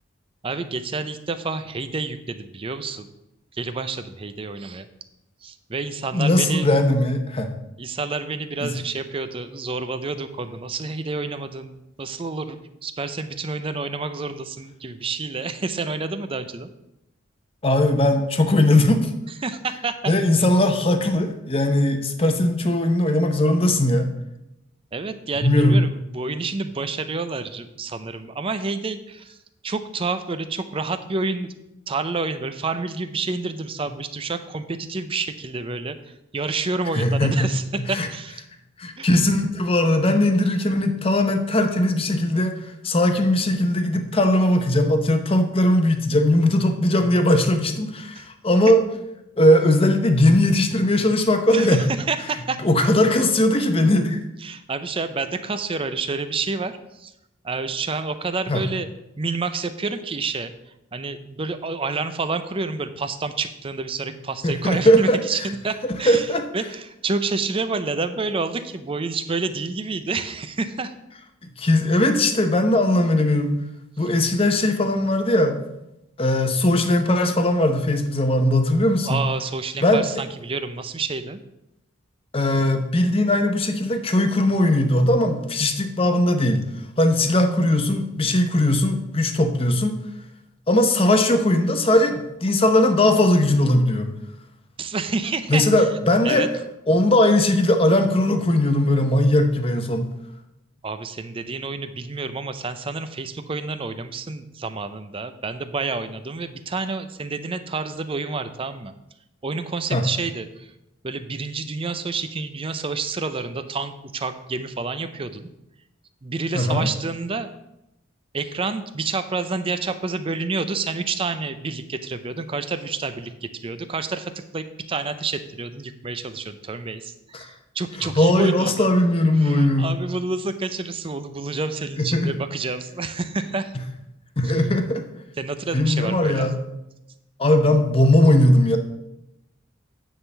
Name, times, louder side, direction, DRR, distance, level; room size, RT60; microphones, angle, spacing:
voice 1, 0.4-3.1 3.5-4.9 5.4-6.7 7.8-16.7 19.4-20.5 24.9-29.4 29.6-31.5 31.9-36.0 36.3-38.4 39.0-39.2 48.2-48.3 51.5-52.6 54.4-57.1 57.4-58.9 59.2-60.5 60.9-70.9 79.0-81.4 94.8-95.9 96.2-96.5 100.8-108.9 109.4-110.7 111.0-115.5 116.2-117.5 118.3-128.9 129.4-133.7 134.4-134.5 135.4-136.5, right 3 dB, 25° right, 10 dB, 0.5 m, -29 dB
voice 2, 6.1-7.5 8.6-8.7 17.6-19.1 20.1-24.1 25.4-25.8 36.9-37.5 37.9-38.1 38.8-48.8 49.4-51.8 52.6-54.2 58.5-58.6 64.4-65.2 65.8-66.5 71.6-73.5 74.0-75.6 76.2-79.2 79.8-80.0 82.3-86.6 87.0-90.0 90.7-94.1 95.5-96.5 96.9-100.1 109.9-110.0 116.5-116.9 127.3-127.4 128.2-129.9 132.0-132.3 134.4-135.0 135.7-136.5 137.4-138.8, left 1 dB, 25° left, 7 dB, 0.8 m, -19 dB
9.6 x 3.8 x 6.8 m, 0.87 s
head